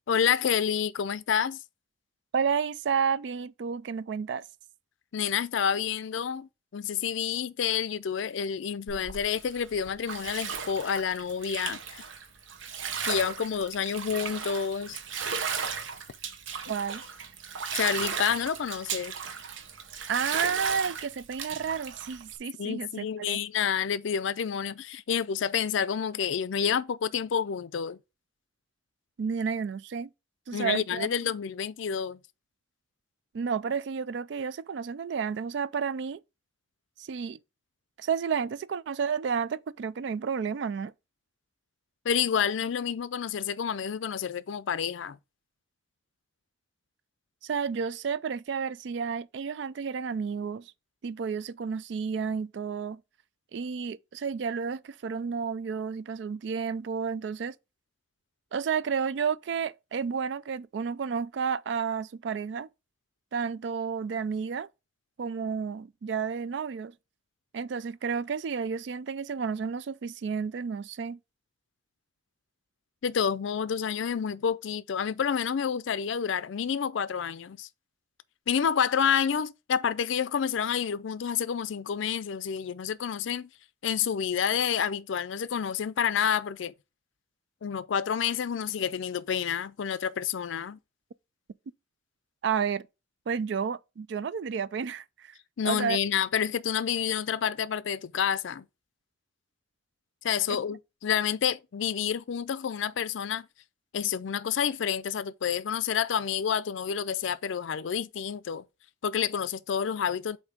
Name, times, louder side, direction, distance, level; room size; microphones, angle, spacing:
voice 1, 0.1-1.6 5.1-12.0 13.0-15.0 17.7-19.1 22.6-28.0 30.5-32.2 42.0-45.2 73.0-77.7 78.5-83.5 83.8-86.7 87.6-90.8 95.6-98.7 100.2-103.5 103.9-108.6 109.0-110.4, left 7 dB, 80° left, 0.4 m, -29 dB
voice 2, 2.3-4.5 16.7-17.0 20.1-23.4 29.2-30.1 30.5-31.3 33.3-36.2 37.0-37.4 38.0-40.9 47.4-50.7 51.0-53.0 53.5-57.6 58.5-62.7 63.3-64.7 65.2-66.9 67.5-71.2 92.4-92.9 93.3-95.3 95.6-96.0 100.5-100.6, right 6 dB, 65° right, 0.3 m, -31 dB
Bathtub (filling or washing), 8.9-22.4, right 6 dB, 80° right, 0.8 m, -36 dB
8.0 x 2.7 x 5.1 m
head